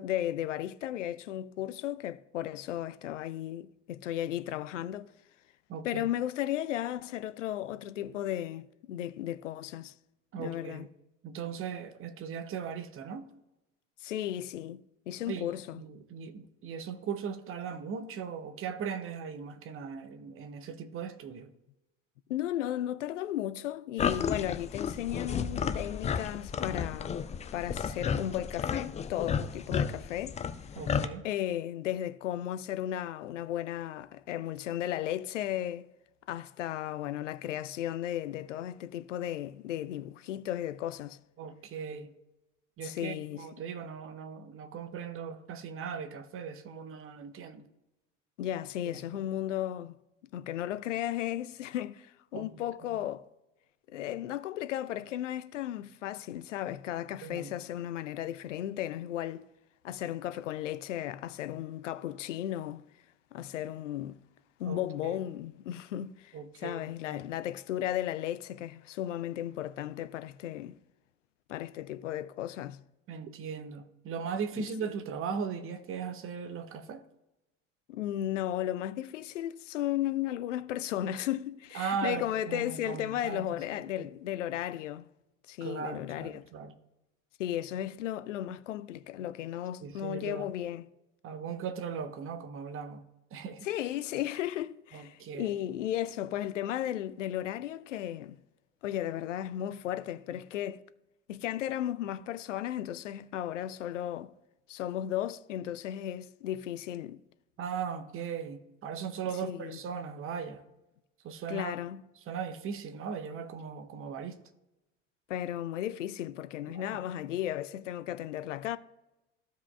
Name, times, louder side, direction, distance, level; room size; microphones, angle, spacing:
voice 1, 0.0-5.1 5.8-9.9 10.4-10.9 14.0-15.8 22.3-27.2 27.5-30.5 31.2-35.9 36.3-41.2 42.8-43.5 48.4-49.9 50.3-53.2 53.9-59.5 59.8-62.8 63.3-64.2 64.6-70.8 71.5-72.8 77.9-85.1 85.5-86.5 87.4-90.8 93.6-98.4 98.8-100.8 101.3-104.3 104.7-107.2 109.4-109.8 111.5-112.0 115.3-118.8, left 12 dB, 80° left, 0.5 m, -35 dB
voice 2, 5.7-6.0 10.3-10.9 11.2-13.3 15.3-21.5 30.8-31.2 41.4-42.1 42.8-47.7 52.3-53.0 57.2-57.5 64.6-65.2 66.3-66.8 67.1-67.2 73.1-77.0 81.7-83.4 83.7-84.1 85.6-86.7 89.8-90.5 91.2-93.0 93.3-93.7 94.9-95.6 107.6-110.6 111.2-111.8 112.3-114.4 116.7-117.0, right 6 dB, 35° right, 0.9 m, -38 dB
sound 1, 24.0-31.1, left 7 dB, 20° left, 0.4 m, -33 dB
14.5 x 5.1 x 2.3 m
figure-of-eight pair, 65°, 37 cm